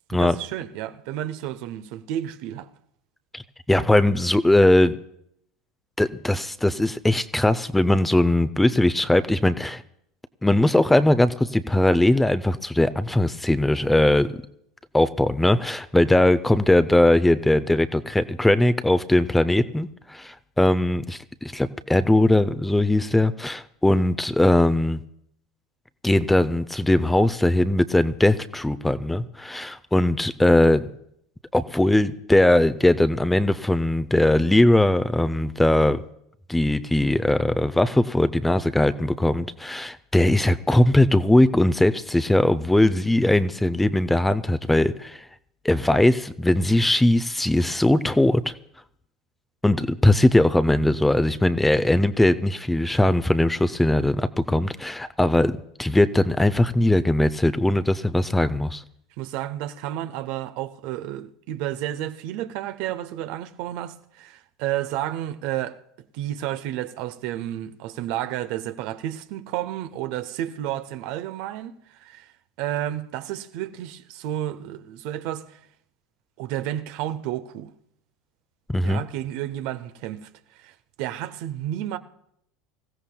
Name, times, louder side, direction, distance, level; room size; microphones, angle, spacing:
voice 1, 0.1-2.7 59.2-65.8 66.1-72.3 72.6-75.6 76.4-77.7 78.8-80.3 80.6-82.0, right 12 dB, 60° right, 0.7 m, -31 dB
voice 2, 3.7-4.9 6.0-9.8 10.4-14.3 14.9-25.0 26.0-30.8 31.5-36.0 36.5-45.2 45.6-48.5 49.6-58.8 78.7-79.0, left 1 dB, 5° left, 0.6 m, -20 dB
25.5 x 15.5 x 2.3 m
hypercardioid pair, 80°, 2 cm